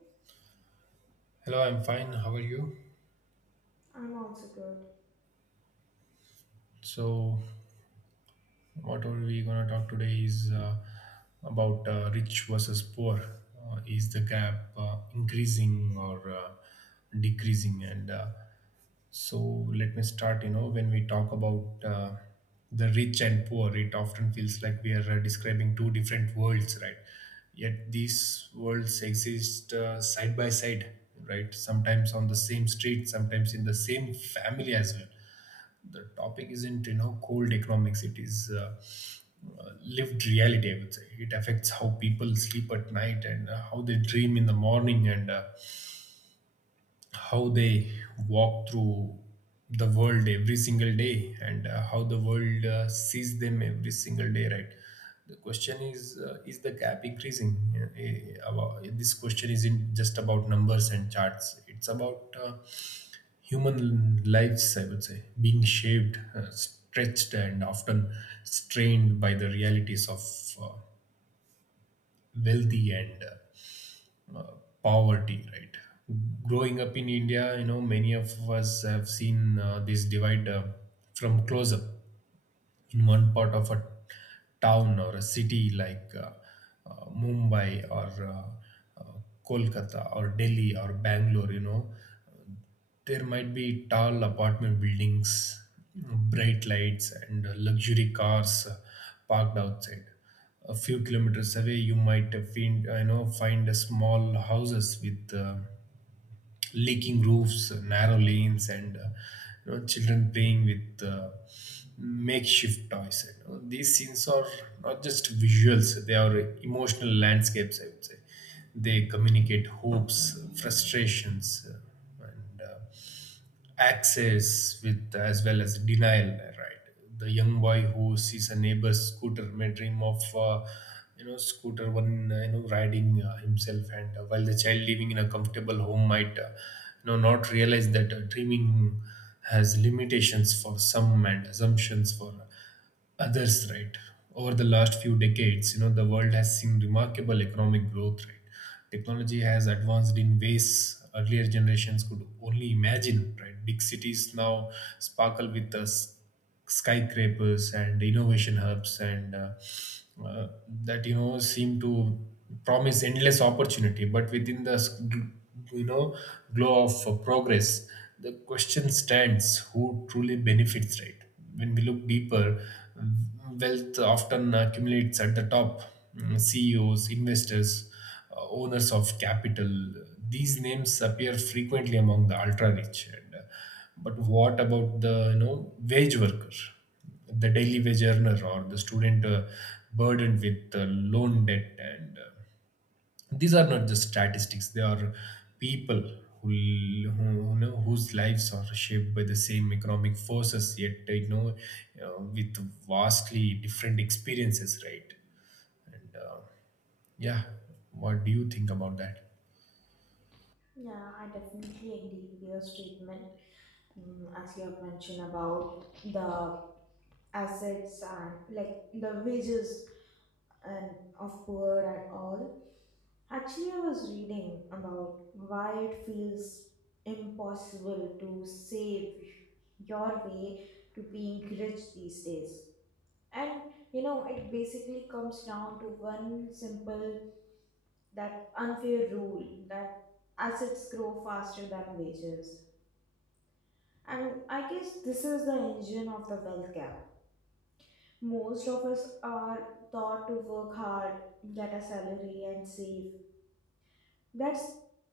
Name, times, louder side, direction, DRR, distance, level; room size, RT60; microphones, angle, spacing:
voice 1, 1.5-2.8 6.8-7.5 8.8-18.4 19.1-22.2 22.7-30.9 31.2-46.2 47.1-49.2 49.7-63.2 63.4-70.8 72.3-74.0 74.3-74.6 74.8-80.8 81.2-81.9 82.9-92.6 93.1-95.6 95.9-100.0 100.6-105.7 106.6-118.0 118.3-121.8 122.1-123.4 123.8-126.8 127.0-142.8 143.2-156.1 156.7-162.2 162.5-186.7 187.0-192.3 193.3-196.1 196.4-205.0 205.9-206.4 207.2-207.5 207.9-209.1, right 3 dB, 35° right, 12 dB, 0.7 m, -28 dB
voice 2, 3.9-4.8 210.8-215.7 216.0-216.5 217.3-220.1 220.6-222.5 223.3-226.6 227.1-229.3 229.9-232.6 233.3-233.6 233.9-237.2 238.1-239.9 240.4-242.5 244.1-246.9 247.9-249.6 249.9-251.1 251.4-253.0 254.3-254.6, equal, 5° right, -7 dB, 2.6 m, -37 dB
21.5 x 8.2 x 4.5 m, 0.69 s
head